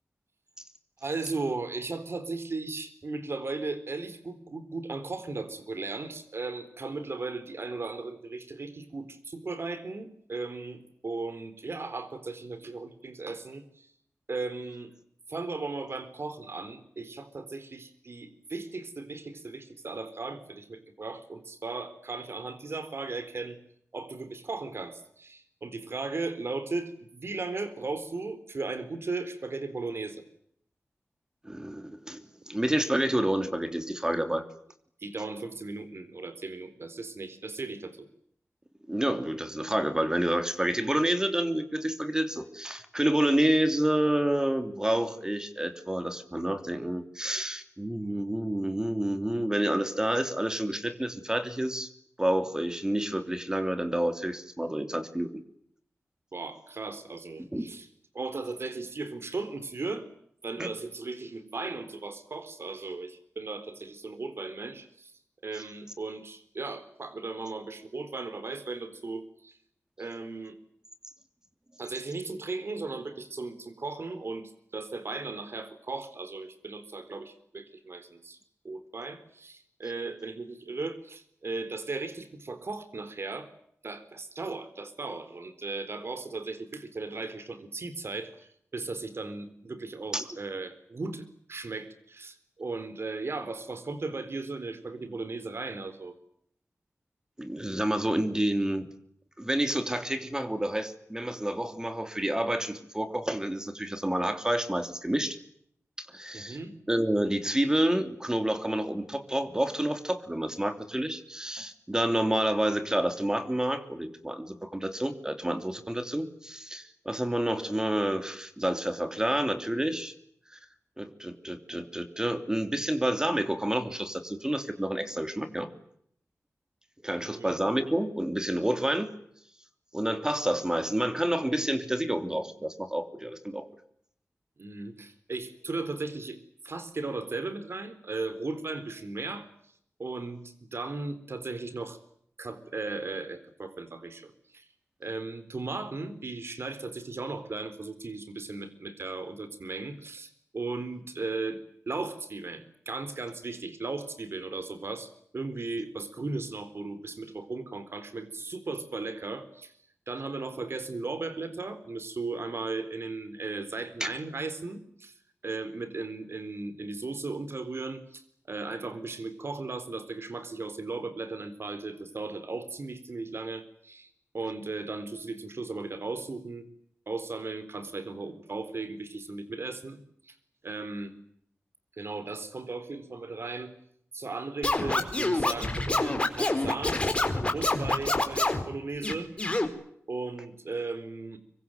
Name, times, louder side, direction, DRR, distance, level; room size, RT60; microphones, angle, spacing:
voice 1, 1.0-13.9 14.3-14.9 15.3-23.6 23.9-30.2 35.0-38.1 56.3-57.9 58.1-60.1 60.4-65.1 65.4-69.6 70.0-70.6 71.8-78.4 78.6-83.5 83.8-96.1 106.3-106.7 127.2-127.6 134.6-136.4 136.6-139.7 140.0-142.0 142.4-144.7 145.0-151.6 151.9-159.7 160.1-165.1 165.4-174.1 174.3-176.7 177.1-180.0 180.2-180.4 180.6-181.1 181.9-183.7 184.1-189.3 190.1-191.4, right 3 dB, 55° right, 12 dB, 4.0 m, -37 dB
voice 2, 31.4-32.2 32.5-34.4 38.9-51.9 52.2-55.4 57.5-57.7 60.6-60.7 90.1-90.2 97.4-98.9 99.4-105.4 106.0-106.6 106.9-120.1 120.5-120.6 121.0-125.7 127.0-129.1 129.9-133.7 164.0-164.1, right 1 dB, 15° right, 8 dB, 3.1 m, -29 dB
Scratching (performance technique), 184.6-188.6 189.0-189.7, left 2 dB, 25° left, 4.5 m, -26 dB
26.0 x 24.0 x 9.2 m, 0.70 s
wide cardioid pair, 110°, 5 cm